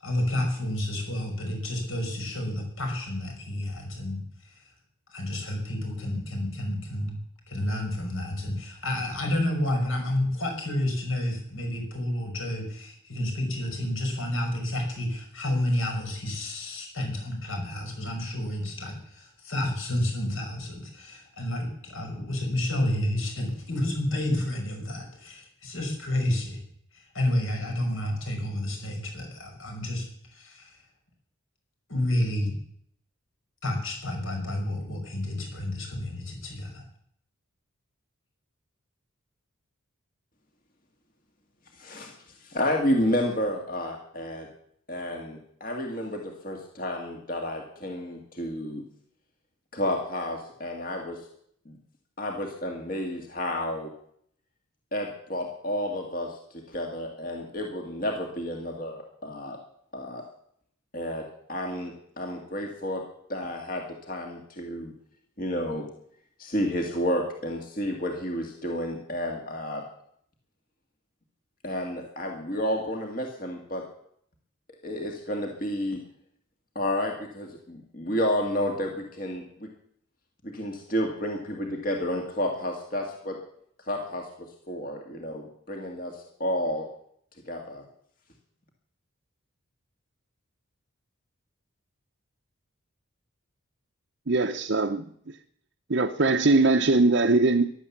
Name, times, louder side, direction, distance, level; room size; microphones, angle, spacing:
voice 1, 0.0-4.7 5.1-7.2 7.5-26.6 26.9-30.8 31.9-32.6 33.6-36.8, left 1 dB, 70° left, 5.7 m, -30 dB
voice 2, 41.8-42.1 42.4-44.5 44.9-48.8 49.7-51.2 51.7-51.8 52.2-53.9 54.9-59.6 59.9-60.2 60.9-63.0 63.3-64.9 65.4-65.9 66.4-69.8 71.6-73.8 74.8-76.0 76.8-79.7 80.4-83.4 83.9-86.9 87.5-87.9, left 1 dB, 40° left, 2.0 m, -31 dB
voice 3, 94.3-95.1 95.9-97.7, right 3 dB, 50° right, 0.8 m, -21 dB
15.5 x 12.0 x 7.3 m
head